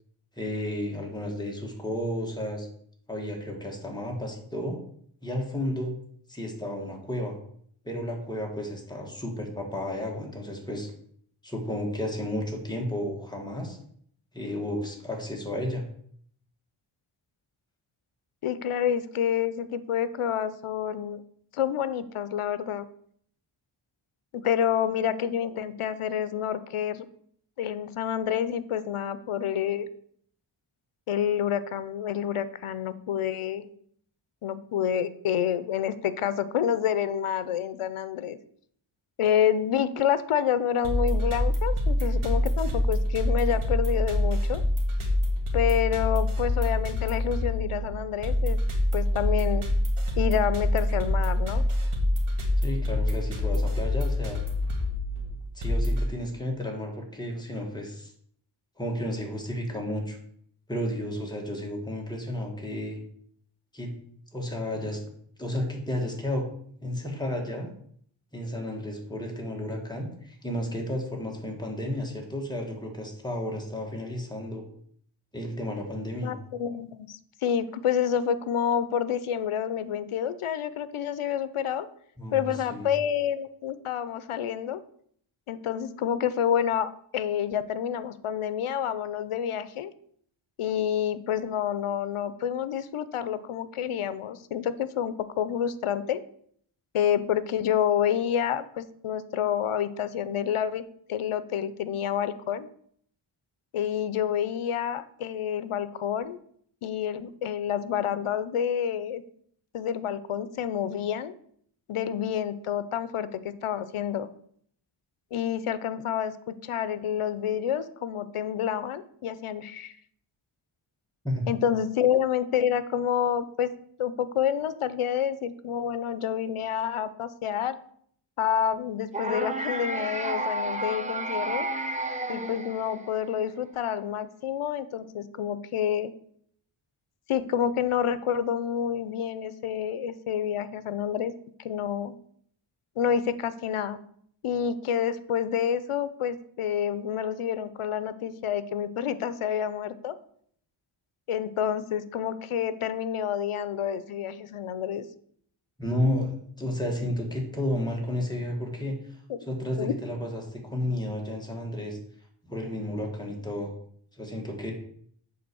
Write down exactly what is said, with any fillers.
eh, algunas de sus cosas, había creo que hasta mapas y todo, y al fondo sí estaba una cueva, pero la cueva pues estaba súper tapada de agua, entonces pues supongo que hace mucho tiempo o jamás eh, hubo ex- acceso a ella. Sí, claro, y es que ese tipo de cuevas son, son bonitas, la verdad. Pero mira que yo intenté hacer snorkel en San Andrés y pues nada, por el, el huracán, el huracán no pude, no pude eh, en este caso conocer el mar en San Andrés. Eh, vi que las playas no eran muy blancas, entonces como que tampoco es que me haya perdido de mucho, pero pues obviamente la ilusión de ir a San Andrés es pues también ir a meterse al mar, ¿no? Sí, claro, o sea, si tú vas a playa, o sea, sí o sí te tienes que meter al mar porque si no, pues como que no se justifica mucho. Pero Dios, o sea, yo sigo como impresionado que, que o sea, hayas, o sea, que te hayas quedado encerrada allá en San Andrés por el tema del huracán. Y más que de todas formas fue en pandemia, ¿cierto? O sea, yo creo que hasta ahora estaba finalizando el tema de la pandemia. Más o menos. Sí, pues eso fue como por diciembre de dos mil veintidós, ya yo creo que ya se había superado, pero Ay, pues sí. apenas estábamos saliendo, entonces como que fue bueno, eh, ya terminamos pandemia, vámonos de viaje y pues no, no, no pudimos disfrutarlo como queríamos. Siento que fue un poco frustrante eh, porque yo veía pues nuestra habitación del, habi- del hotel tenía balcón y yo veía eh, el balcón y el- eh, las barandas de, pues, del balcón se movían del viento tan fuerte que estaba haciendo y se alcanzaba a escuchar el- los vidrios como temblaban y hacían. Entonces, sí, obviamente era como, pues, un poco de nostalgia de decir como, bueno, yo vine a, a pasear a- después de la pandemia de dos años de, de encierro y pues no poderlo disfrutar al máximo, entonces como que, sí, como que no recuerdo muy bien ese, ese viaje a San Andrés porque no, no hice casi nada. Y que después de eso, pues, eh, me recibieron con la noticia de que mi perrita se había muerto. Entonces, como que terminé odiando ese viaje a San Andrés. No, o sea, siento que todo mal con ese viaje porque, o sea, tras de que te la pasaste con miedo allá en San Andrés por el mismo huracán y todo, o sea, siento que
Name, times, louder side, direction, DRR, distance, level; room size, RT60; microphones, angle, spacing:
voice 1, 0.4-2.7 3.1-4.8 5.2-5.9 6.3-7.4 7.8-10.9 11.4-13.8 14.3-15.8 52.6-54.4 55.6-58.1 58.8-60.2 60.7-63.0 63.7-63.9 64.3-65.0 65.4-66.4 66.8-67.7 68.3-74.6 75.3-76.3 82.2-82.8 121.2-121.5 155.8-159.0 159.5-162.0 162.5-163.7 164.2-164.7, left 1 dB, 10° left, 0 dB, 1.8 m, -32 dB
voice 2, 18.4-21.2 21.5-22.9 24.3-27.0 27.6-29.9 31.1-33.7 34.4-38.4 39.2-44.6 45.5-48.6 48.9-49.7 50.2-51.7 76.2-81.9 82.3-84.8 85.5-89.9 90.6-96.2 96.9-100.8 101.1-102.7 103.7-106.4 106.8-109.2 109.7-111.3 111.9-114.3 115.3-119.9 121.5-123.7 124.0-127.8 128.4-131.7 132.3-136.1 137.3-141.3 141.6-142.2 143.0-144.0 144.4-150.2 151.3-155.0 159.8-160.0, left 9 dB, 85° left, 14 dB, 0.7 m, -28 dB
sound 1, 40.8-56.1, left 1 dB, 85° right, 1.8 m, -26 dB
sound 2, 129.1-133.3, right 2 dB, 15° right, 0.7 m, -31 dB
7.8 x 4.1 x 6.9 m, 0.63 s
wide cardioid pair, 120°, 49 cm